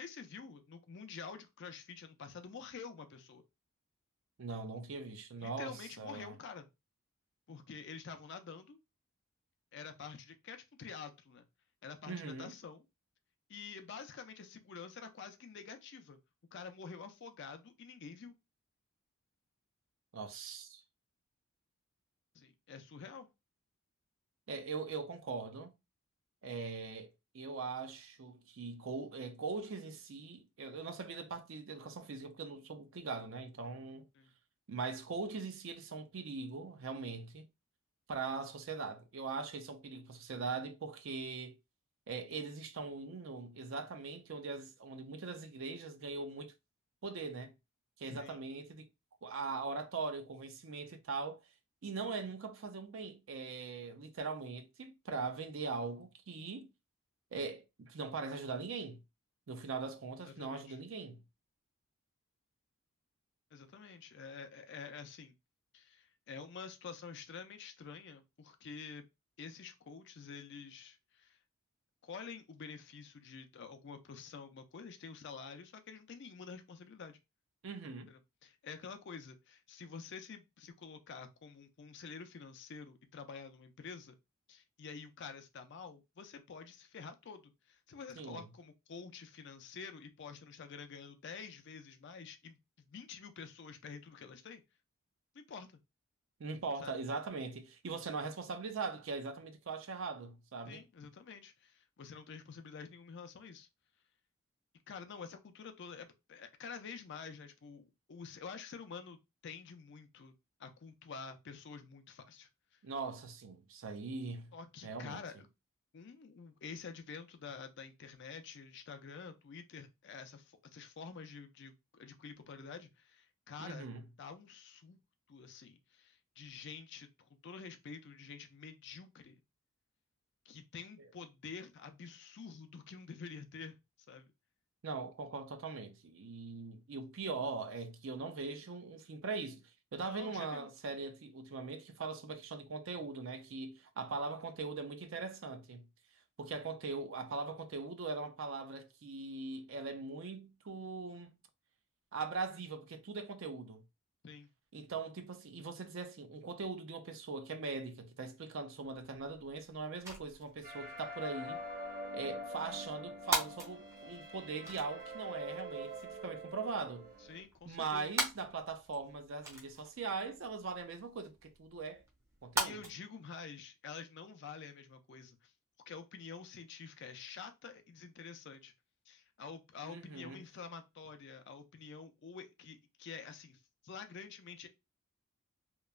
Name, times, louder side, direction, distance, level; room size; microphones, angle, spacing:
voice 1, 0.0-3.4 5.4-6.7 7.5-8.8 9.7-11.4 11.8-12.8 13.5-16.2 16.5-18.3 22.3-23.3 34.1-34.3 38.1-38.3 48.1-48.5 60.3-60.8 63.5-65.3 65.7-69.1 69.4-71.4 72.0-77.2 78.1-84.2 84.5-94.6 95.3-95.8 96.8-96.9 100.7-103.7 104.9-110.3 110.6-112.5 114.5-115.4 115.9-123.9 124.2-125.0 125.3-129.4 130.5-133.8 134.1-134.3 140.1-140.7 154.2-154.5 167.2-168.1 172.6-175.5 175.9-178.7 179.1-184.7, left 5 dB, 55° left, 0.4 m, -49 dB
voice 2, 4.4-6.3 12.1-12.5 20.1-20.8 24.5-25.7 26.4-34.1 34.7-37.4 38.1-41.6 42.1-46.5 47.0-47.5 48.0-48.9 49.2-51.4 51.8-56.7 57.3-59.0 59.5-61.2 77.6-78.1 88.2-88.4 96.4-100.8 112.8-114.5 114.8-115.2 123.6-124.0 134.8-139.6 139.9-145.8 146.4-151.3 152.1-153.8 154.7-161.6 162.1-167.1 167.7-172.0 172.4-172.8 179.8-180.4, right 4 dB, 60° right, 0.5 m, -41 dB
sound 1, 158.8-172.9, right 1 dB, 15° right, 0.6 m, -43 dB
sound 2, 160.6-167.4, equal, 40° right, 0.9 m, -45 dB
2.9 x 2.2 x 2.3 m
head